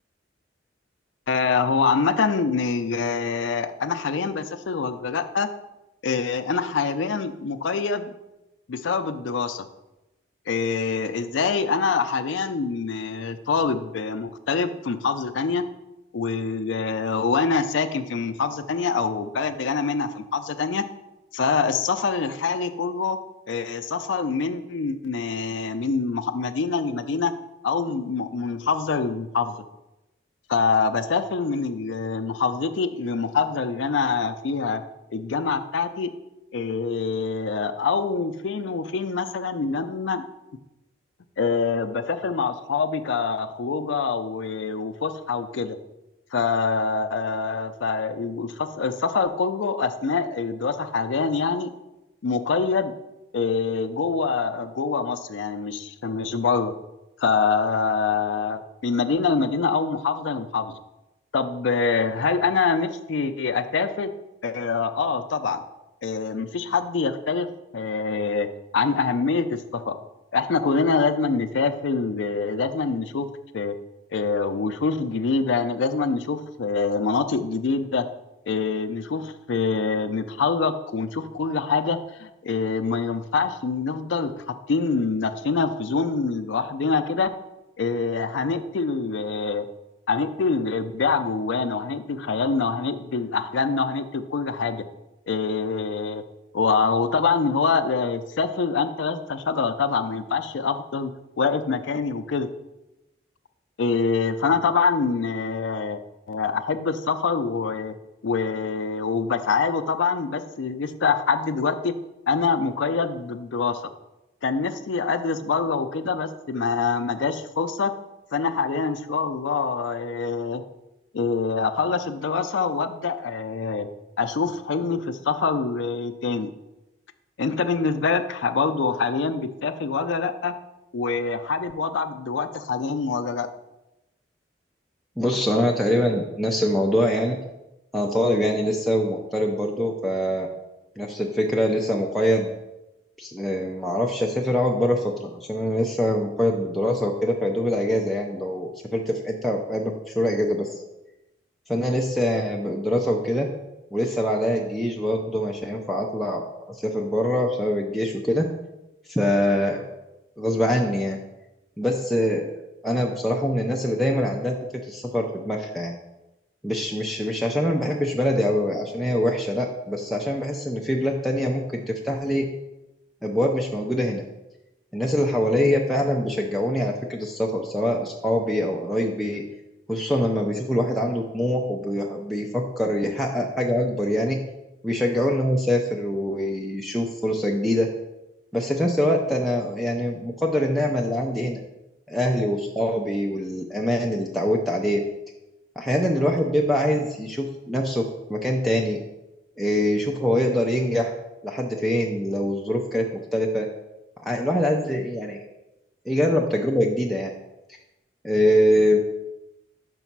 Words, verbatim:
آه، هو عامة، آه، أنا حاليا بسافر ولا لأ؟ آه، أنا حاليا مقيد بسبب الدراسة. آه، إزاي أنا حاليا آه، طالب مغترب في محافظة تانية، و- آه، وأنا ساكن في محافظة تانية أو البلد اللي أنا منها في محافظة تانية. فالسفر الحالي كله آه، سفر من آه، من مح- مدينة لمدينة، أو م- من محافظة لمحافظة. فبسافر من ال- محافظتي للمحافظة اللي أنا فيها الجامعة بتاعتي. إيه، أو فين وفين مثلا لما آه، بسافر مع أصحابي كخروجة و- وفسحة وكده. ف فالسفر كله أثناء الدراسة حاليا يعني مقيد آه، جوه جوه مصر، يعني مش مش بره. ف من مدينة لمدينة أو محافظة لمحافظة. طب آه، هل أنا نفسي أسافر؟ آه آه، طبعا. آه مفيش حد يختلف آه عن أهمية السفر. احنا كلنا لازم نسافر، آه، لازم نشوف آه، آه، وشوش جديدة، يعني لازم نشوف آه، مناطق جديدة. آه، نشوف آه، نتحرك ونشوف كل حاجة. آه، ما ينفعش نفضل حاطين نفسنا في زون لوحدنا كده. آه، هنقتل آه، هنقتل الإبداع جوانا، وهنقتل خيالنا، وهنقتل أحلامنا، وهنقتل كل حاجة. آه، و- وطبعا هو آه، سافر انت لست شجره، طبعا ما ينفعش افضل واقف مكاني وكده. إيه، فانا طبعا آه، احب السفر و... و... وبسعى له طبعا، بس لسه لحد دلوقتي انا مقيد بالدراسه. كان نفسي ادرس بره وكده، بس ما ما جاش فرصه. فانا حاليا ان شاء الله آه، آه، اخلص الدراسه وابدا آه، اشوف حلمي في السفر آه، تاني. انت بالنسبه لك ح- برضه حاليا بتسافر ولا لا؟ وحابب وضعك دلوقتي حاليا ولا لا؟ بص، انا تقريبا نفس الموضوع يعني. انا طالب يعني لسه ومغترب برضه، فنفس الفكره لسه مقيد. بس آه، معرفش اسافر اقعد بره فتره عشان انا لسه مقيد بالدراسه وكده، فيدوب الاجازه يعني لو سافرت في حته هيبقى في شهور اجازه بس. فانا لسه بالدراسه وكده، ولسه بعدها الجيش برضه مش هينفع اطلع اسافر بره بسبب الجيش وكده. ف غصب عني يعني. بس آه، انا بصراحه من الناس اللي دايما عندها فكره السفر في دماغها يعني. مش مش مش عشان انا ما بحبش بلدي او عشان هي وحشه، لا، بس عشان بحس ان في بلاد تانية ممكن تفتح لي ابواب مش موجوده هنا. الناس اللي حواليا فعلا بيشجعوني على فكره السفر، سواء اصحابي او قرايبي. خصوصا لما بيشوفوا الواحد عنده طموح وبيفكر يحقق حاجه اكبر يعني. بيشجعوه ان هو يسافر ويشوف فرصه جديده. بس في نفس الوقت انا يعني مقدر النعمه اللي عندي هنا، اهلي واصحابي والامان اللي اتعودت عليه. أحيانا الواحد بيبقى عايز يشوف نفسه في مكان تاني، إيه، يشوف هو يقدر ينجح لحد فين لو الظروف كانت مختلفة. ع- الواحد عايز يعني يجرب تجربة جديدة يعني. إيه،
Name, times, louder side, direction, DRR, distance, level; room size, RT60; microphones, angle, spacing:
voice 1, 1.3-5.5 6.0-8.1 8.7-9.7 10.5-15.6 16.1-20.8 21.3-23.2 23.5-27.3 27.6-29.6 30.5-34.8 35.1-36.1 36.5-40.2 41.4-45.8 46.3-51.7 52.2-52.9 53.3-56.7 57.2-60.8 61.3-64.1 64.4-65.6 66.0-67.5 67.7-68.5 68.7-69.9 70.3-73.3 73.5-73.7 74.1-78.1 78.5-87.3 87.8-89.7 90.1-94.8 95.3-96.2 96.5-102.5 103.8-106.0 106.3-108.0 108.2-111.9 112.3-113.8 114.4-117.9 118.3-120.6 121.1-123.9 124.2-126.5 127.4-130.5 130.9-133.5, left 5 dB, 80° left, 11 dB, 0.4 m, -25 dB
voice 2, 135.2-137.4 137.9-140.5 141.0-142.5 143.2-150.8 151.7-153.5 153.9-156.4 156.7-158.5 159.1-159.8 160.4-161.2 161.8-164.5 164.8-165.9 166.6-172.4 173.2-174.2 174.9-179.4 179.9-184.4 184.8-187.9 188.5-191.6 192.1-195.0 195.8-198.0 198.3-199.0 199.6-201.1 201.4-203.0 203.3-203.7 204.2-205.4 206.1-207.3 207.7-207.8 208.2-209.0, equal, ahead, -2 dB, 0.4 m, -24 dB
5.3 x 4.0 x 5.8 m, 0.96 s
head